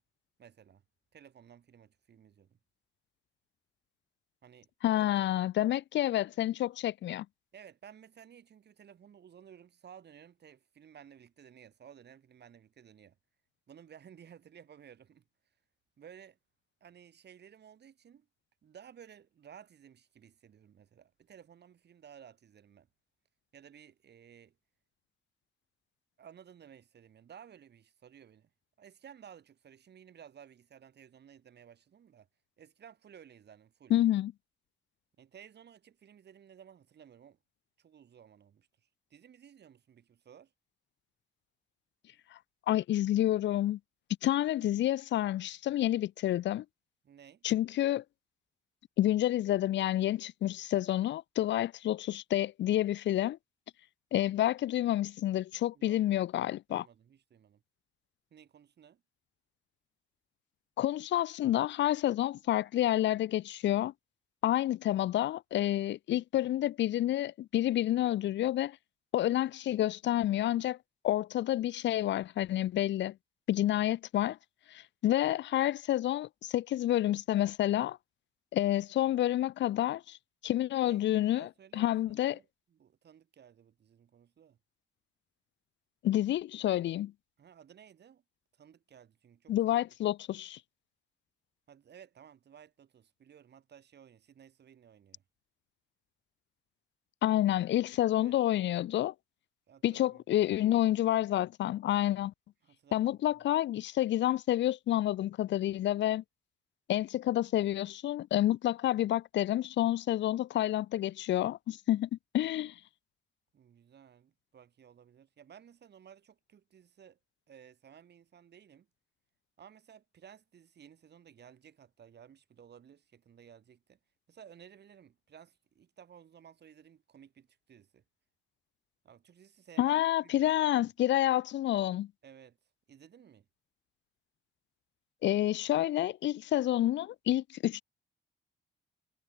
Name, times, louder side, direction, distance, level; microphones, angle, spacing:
voice 1, 0.4-0.8 1.1-2.6 4.4-4.7 4.9-5.1 5.7-5.8 7.5-13.2 13.7-15.2 16.0-16.4 16.8-18.3 18.6-22.9 23.5-24.5 26.2-28.5 28.8-32.3 32.6-33.9 35.2-37.4 37.8-40.5 47.0-47.4 55.7-56.0 56.7-57.6 58.3-59.0 80.8-84.6 87.4-88.2 88.5-89.8 91.7-95.2 98.2-98.3 99.7-100.2 102.6-103.5 113.5-117.2 117.5-118.9 119.6-124.0 124.3-128.0 129.0-130.5 132.2-132.6 132.9-133.5, right 8 dB, 55° right, 7.5 m, -56 dB
voice 2, 4.8-7.3 33.9-34.3 42.3-42.4 42.7-43.8 44.2-46.6 47.4-48.0 49.0-53.4 54.1-56.9 60.8-63.9 64.4-68.8 69.1-70.8 71.0-73.2 73.5-74.4 74.7-78.0 78.5-80.2 80.4-82.4 86.0-87.1 89.5-90.6 97.2-99.1 99.8-102.3 102.9-106.2 106.9-112.7 129.8-132.1 135.2-137.8, left 13 dB, 65° left, 0.6 m, -29 dB
cardioid pair, 90°, 20 cm